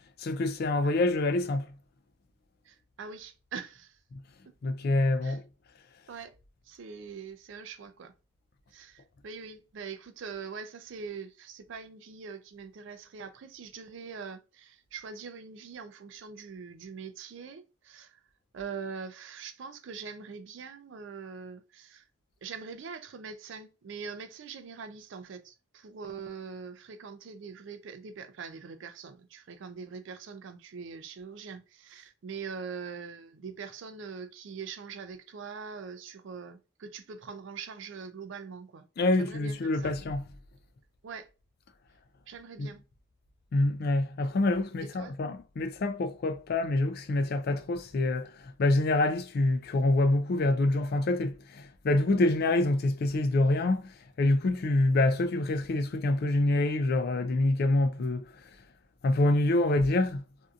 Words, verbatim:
Sauf que c'est un voyage euh, aller simple. Ah oui. Donc euh, bon, Ouais, c'est c'est un choix, quoi. Oui, oui. Bah écoute, euh, ouais, ça c'est c'est pas une vie euh, qui m'intéresserait. Après, si je devais euh, choisir une vie en fonction du, du métier, euh, je pense que j'aimerais bien euh, j'aimerais bien être médecin, mais euh, médecin généraliste en fait, pour euh, fréquenter des vraies pe- des, per- enfin, des vraies personnes. Tu fréquentes des vraies personnes quand tu es chirurgien, mais euh, des personnes euh, qui échangent avec toi euh, sur euh, que tu peux prendre en charge euh, globalement, quoi. ah oui, tu J'aimerais veux bien suivre faire le ça. patient. Ouais, j'aimerais bien. Mm, ouais. Après, moi, j'avoue que Et médecin, toi? enfin, médecin, pourquoi pas, mais j'avoue que ce qui m'attire pas trop, c'est euh, bah, généraliste, tu, tu renvoies beaucoup vers d'autres gens. Enfin, tu vois, t'es, bah, du coup, t'es généraliste, donc t'es spécialiste de rien. Et du coup, tu, bah, soit tu prescris des trucs un peu génériques, genre euh, des médicaments un peu, un peu ennuyeux, on va dire.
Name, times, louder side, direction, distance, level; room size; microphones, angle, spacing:
voice 1, 0.2-1.7 4.1-4.2 4.6-5.4 39.0-40.3 42.6-42.7 43.5-58.3 59.0-60.2, left 2 dB, 45° left, 0.3 m, -26 dB
voice 2, 2.7-4.0 4.5-4.6 5.2-5.4 6.1-6.3 6.7-8.1 8.7-18.2 18.5-22.1 22.4-38.9 39.2-39.9 41.0-41.3 42.3-42.8 43.6-43.7 44.8-45.1, right 5 dB, 60° right, 0.3 m, -43 dB
2.6 x 2.4 x 2.4 m
head